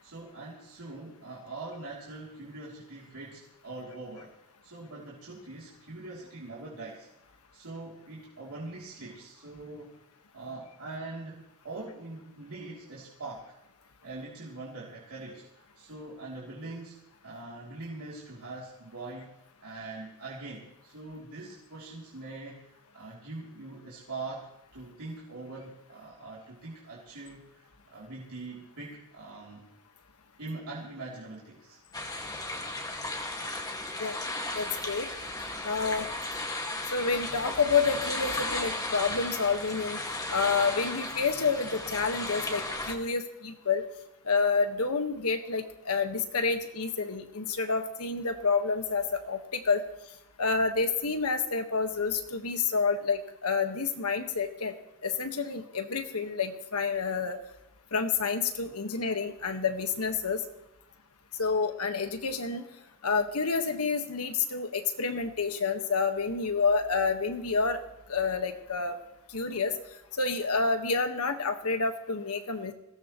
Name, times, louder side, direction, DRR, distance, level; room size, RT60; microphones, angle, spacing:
voice 1, 0.0-4.3 4.6-7.1 7.5-10.0 10.3-13.5 14.0-16.9 17.2-19.3 19.6-24.5 24.7-29.7 30.4-31.8, right 2 dB, 90° right, -6 dB, 3.2 m, -43 dB
sound 1, 31.9-42.9, left 2 dB, 15° left, 1.9 m, -35 dB
voice 2, 34.5-35.1 35.6-36.1 36.9-40.0 40.3-43.8 44.2-49.8 50.4-54.7 55.0-57.4 57.9-60.4 61.4-62.6 63.0-67.8 68.1-69.0 69.3-69.7 70.2-72.7, left 4 dB, 85° left, 6 dB, 1.5 m, -29 dB
21.5 x 17.5 x 3.1 m, 0.90 s
head